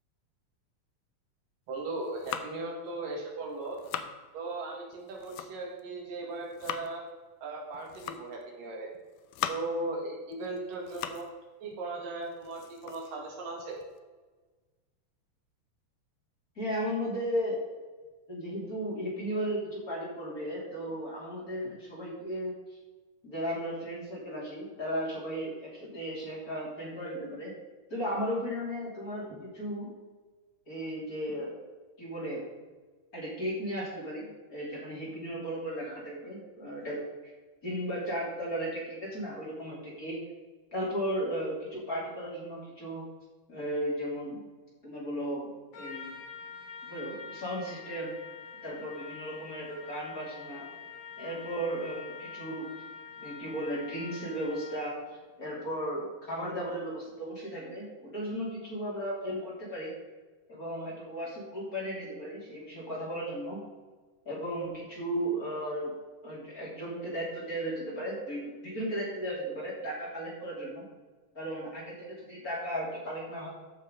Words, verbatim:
বন্ধু, happy new year তো এসে পড়লো। তো আমি চিন্তা করছি আর কি যে এবার একটা পার্টি দিব হ্যাপি নিউ ইয়ারে। তো ইভেন্টের জন্য কি করা যায়, তোমার কি কোনো সাজেশন আছে? হ্যাঁ, আমার মধ্যে যেহেতু হ্যাপি নিউ ইয়ারের কিছু পার্টি পড়বে, তো আমার মধ্যে সবাইকে, যারা আমরা ফ্রেন্ড সার্কেল আছি, তারা সবাই একসাথে এসে একটা প্ল্যান করা যেতে পারে। তবে আমার ওপিনিয়নে তোমার কিছু, এই যে কি বলে, একটা কেক নিয়ে আসতে পারি, এই যেখানে হ্যাপি নিউ ইয়ার বড় করে লেখা থাকবে। আহ, এটা তিন বা চার তলার একটা কেক আছে না, ওইরকম একটা কেক। তারপর আহ, কিছু পার্টি করার জন্য কিছু, আহ, যেমন তোমার বলো, এই সাউন্ড সিস্টেম, তারপর বিভিন্ন রকমের গান বাজনা, এরপর আহ, কিছু আহ, কি বলে, ড্রিঙ্কস এর ব্যবস্থা, এরপর খাবার দাবারের ব্যবস্থা তো অবশ্যই থাকবে। ওটার জন্য কিছু আমরা প্ল্যান করতে পারি এবং একটা হোয়াটসঅ্যাপ গ্রুপ বানিয়ে নিতে পারি সেই বিষয়ে কথা বলার জন্য। এবং কিছু আহ, একজনকে দায়িত্ব দেওয়া যেতে পারে, দুই দুইজনকে দায়িত্ব দেওয়া যেতে পারে টাকা কালেক্ট করার জন্য। কারণ আগে থেকে যদি টাকা কালেক্ট না হয়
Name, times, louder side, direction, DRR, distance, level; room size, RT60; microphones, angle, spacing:
voice 1, 1.7-3.8 4.3-7.0 7.4-8.9 9.5-11.3 11.6-13.8, right 2 dB, 80° right, -1 dB, 3.8 m, -37 dB
sound 1, 1.8-2.7 3.4-4.2 4.9-5.8 6.2-6.9 7.7-8.4 8.9-9.8 10.3-11.3 11.7-11.8 12.2-14.0, left 10 dB, 80° left, 2.2 m, -40 dB
voice 2, 16.6-17.6 18.3-22.5 23.2-27.5 27.9-29.9 30.7-31.5 32.0-32.4 33.1-37.0 37.6-40.2 40.7-43.1 43.5-44.4 44.8-45.5 45.7-46.2 46.9-48.1 48.6-50.7 51.2-52.7 53.2-55.0 55.4-59.9 60.5-63.6 64.2-65.9 66.2-70.8 71.3-73.5, equal, 25° left, -5 dB, 3.3 m, -35 dB
Trumpet, 45.7-55.1, left 6 dB, 55° left, 1.4 m, -45 dB
14.0 x 5.6 x 5.3 m, 1.3 s
omnidirectional pair, 3.8 m